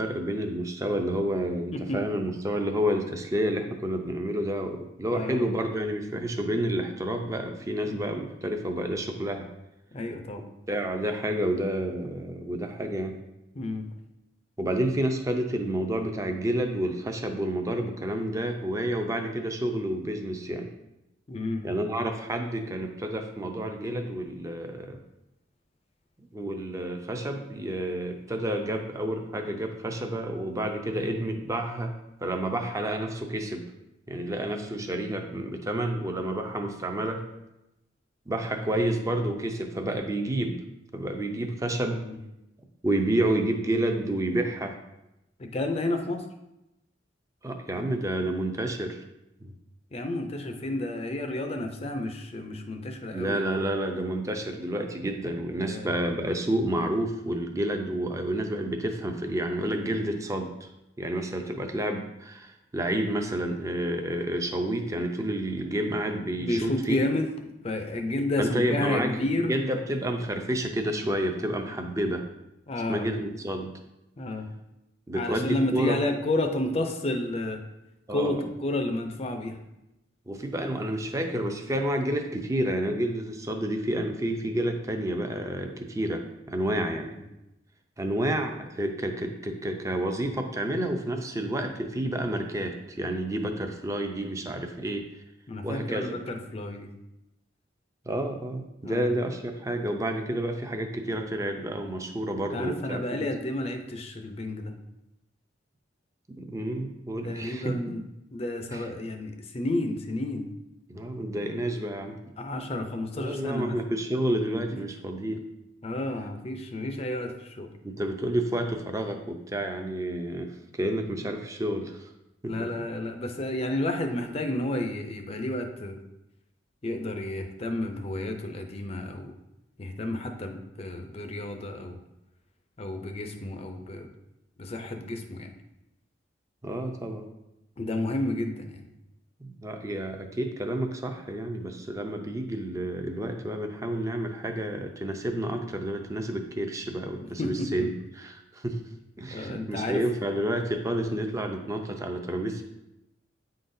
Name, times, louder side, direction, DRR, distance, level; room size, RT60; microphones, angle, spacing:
voice 1, 0.0-9.5 10.7-13.2 14.6-20.7 21.6-25.0 26.3-31.9 32.2-33.7 34.1-37.2 38.3-40.6 40.9-42.0 42.8-44.7 47.4-49.0 49.4-49.5 53.1-60.7 61.0-67.0 68.4-72.2 72.9-73.7 75.1-76.0 78.1-78.4 80.3-87.1 88.0-95.1 95.6-96.2 98.1-103.3 106.3-107.8 108.7-108.9 110.9-112.2 113.1-115.4 117.8-122.1 122.4-122.7 136.6-137.3 139.4-148.8 149.2-152.6, right 1 dB, 15° right, 5 dB, 0.5 m, -30 dB
voice 2, 5.1-5.5 7.9-8.0 9.9-10.4 13.6-13.9 21.3-21.9 41.9-42.2 45.4-46.2 49.9-53.4 55.6-56.0 66.4-67.3 67.6-69.5 72.7-73.1 74.2-74.5 75.1-77.6 78.1-79.6 95.5-96.9 98.8-99.1 102.5-104.7 107.2-108.0 108.3-110.5 112.4-113.8 115.8-117.7 122.5-126.0 126.8-129.3 129.8-132.0 132.8-134.1 134.6-135.5 137.8-138.8 147.4-147.7 149.3-150.0, left 1 dB, 30° left, 5 dB, 0.5 m, -31 dB
9.1 x 3.9 x 2.6 m, 0.91 s
head